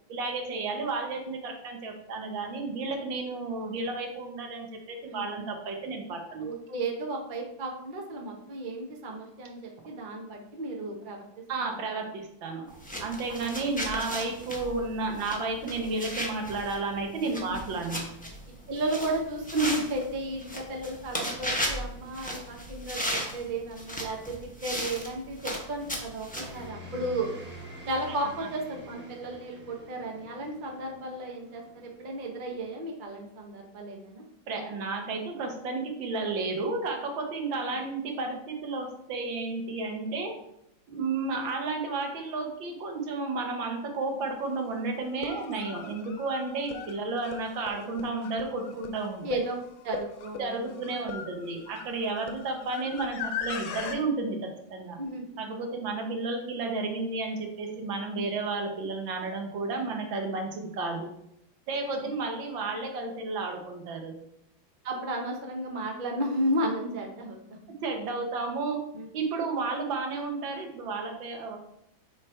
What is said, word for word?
ఇలాగే చేయాలి. వాళ్ళు చేసింది కరెక్ట్ అని చెప్తాను గానీ, వీళ్ళకి నేను వీళ్ళ వైపు ఉండాలని చెప్పేసి వాళ్ళని తప్పైతే నేను పట్టను. ఓకే. ఏదో ఒక వైపు కాకుండా అసలు మొత్తం ఏంటి సమస్య అని చెప్పి దాన్ని బట్టి మీరు ఆ! ప్రవర్తిస్తూ ఉంటారు. ప్రవర్తిస్తాను. అంతేగాని నా వైపు ఉన్న నా వైపు నేను వీళ్ళతో మాట్లాడాలనైతే నేను మాట్లాడను. ఈ పిల్లలు కూడా చూస్తున్నట్టయితే ఈ ఇంట్లో పిల్లలు సడన్‌గా వచ్చి అమ్మ నాకు కింద పెట్టేది నన్ను లేకపోతే తిట్టేది ఇలాంటివి చెప్తాను కదా! ఒక్కసారి అప్పుడు చాలా కోపం వచ్చేస్తది మన పిల్లల్ని ఈళ్ళు కొట్టారని. అలాంటి సందర్భాల్లో ఏం చేస్తారు? ఎప్పుడైనా ఎదురయ్యాయా మీకు అలాంటి సందర్భాలేమైనా? ప్ర నాకైతే ప్రస్తుతానికి పిల్లలు లేరు. కాకపోతే ఇంక అలాంటి పరిస్థితులొస్తే ఏంటి అంటే హ్మ్. అలాంటి వాటిల్లోకి కొంచెం మనం అంత కోప్పడకుండా ఉండటమే నయం. ఎందుకు అంటే పిల్లలు అన్నాక ఆడుకుంటా ఉంటారు, కొట్టుకుంటా ఉంటారు. ఏదో ఒకటి జరుగుతూ ఉంటుంది. జరుగుతూనే ఉంటుంది. అక్కడ ఎవరిది తప్పు అనేది మనం చెప్పలేం. ఇద్దరిది ఉంటుంది ఖచ్చితంగా. హ్మ్. కాకపోతే మన పిల్లలకి ఇలా జరిగింది అని చెప్పేసి మనం వేరే వాళ్ళ పిల్లల్ని అనడం కూడా మనకది మంచిది కాదు. లేకపోతే మళ్ళీ వాళ్ళే కలిసెళ్లి ఆడుకుంటారు. అప్పుడు అనవసరంగా మాటలన్నా మనం చెడ్డవుతాం. చెడ్డవుతాము. హ్మ్. ఇప్పుడు వాళ్ళు బానే ఉంటారు. ఇప్పుడు వాళ్ళ పే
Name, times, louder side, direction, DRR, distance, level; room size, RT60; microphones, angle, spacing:
voice 1, 0.1-6.4 11.5-18.0 34.5-40.3 40.9-49.3 50.4-55.0 55.4-61.1 61.7-64.1 67.7-68.8 69.1-71.6, right 3 dB, 70° right, 2 dB, 1.7 m, -32 dB
voice 2, 6.4-11.2 13.4-13.6 17.2-17.8 18.7-27.3 27.9-34.2 44.1-44.3 49.2-49.6 49.8-50.4 50.9-51.0 55.0-55.2 64.8-67.4 68.9-69.1, right 1 dB, 40° right, 0 dB, 0.7 m, -33 dB
sound 1, 12.7-26.7, equal, 10° left, 0.5 m, -36 dB
sound 2, 26.3-32.8, equal, 5° right, 0.9 m, -47 dB
sound 3, 43.9-44.0 45.1-54.0, left 7 dB, 75° left, 1.3 m, -39 dB
7.2 x 3.2 x 4.3 m, 0.76 s
omnidirectional pair, 2.2 m